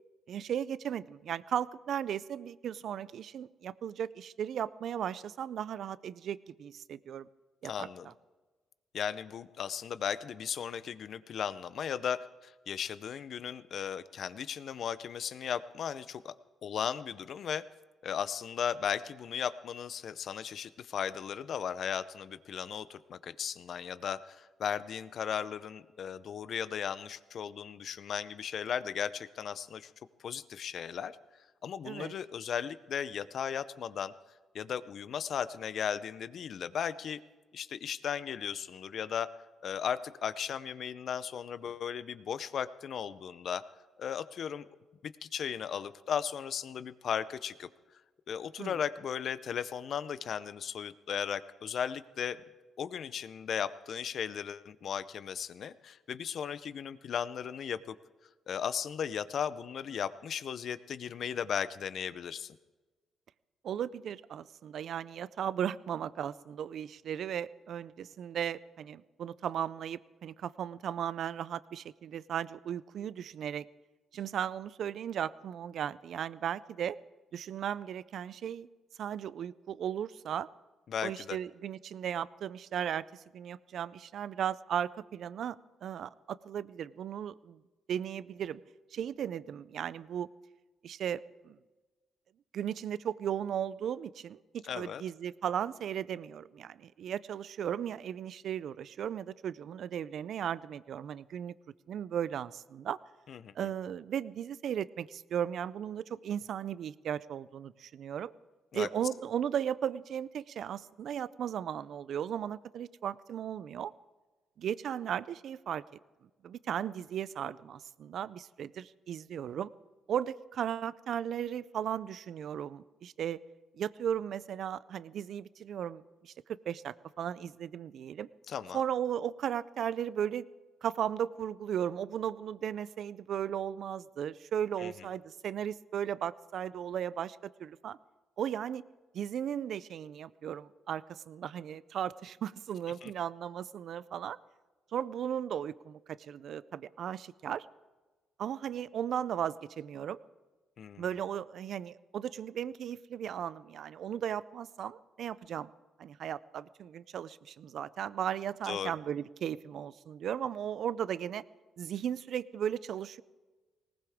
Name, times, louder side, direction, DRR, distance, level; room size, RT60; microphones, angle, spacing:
voice 1, 0.3-7.3 7.6-8.1 31.8-32.1 48.6-48.8 63.6-73.7 74.1-77.0 77.3-78.7 79.0-80.5 81.0-87.6 87.9-88.6 88.9-90.3 90.8-91.6 92.5-101.5 101.9-103.0 103.6-108.3 108.7-113.9 114.6-115.8 116.4-119.7 120.1-123.4 123.8-126.3 126.6-128.3 128.7-130.5 130.8-138.0 138.4-138.8 139.1-144.4 144.9-147.7 148.4-150.2 151.0-155.7 156.0-161.4 161.8-163.2, right 9 dB, 65° right, 18 dB, 0.5 m, -36 dB
voice 2, 7.6-8.1 8.9-16.3 16.6-17.6 18.0-29.9 30.2-31.1 31.6-34.1 34.5-37.2 37.5-39.3 39.6-43.6 44.0-44.7 45.0-47.7 48.3-52.4 52.8-58.0 58.5-62.6 80.9-81.4 94.6-95.0 103.3-103.5 108.7-108.9 128.5-128.8 134.8-134.9 143.0-143.1 150.8-151.1 158.6-158.9, left 8 dB, 60° left, 15 dB, 0.6 m, -36 dB
20.0 x 18.5 x 3.6 m, 1.3 s
cardioid pair, 90°, 0 cm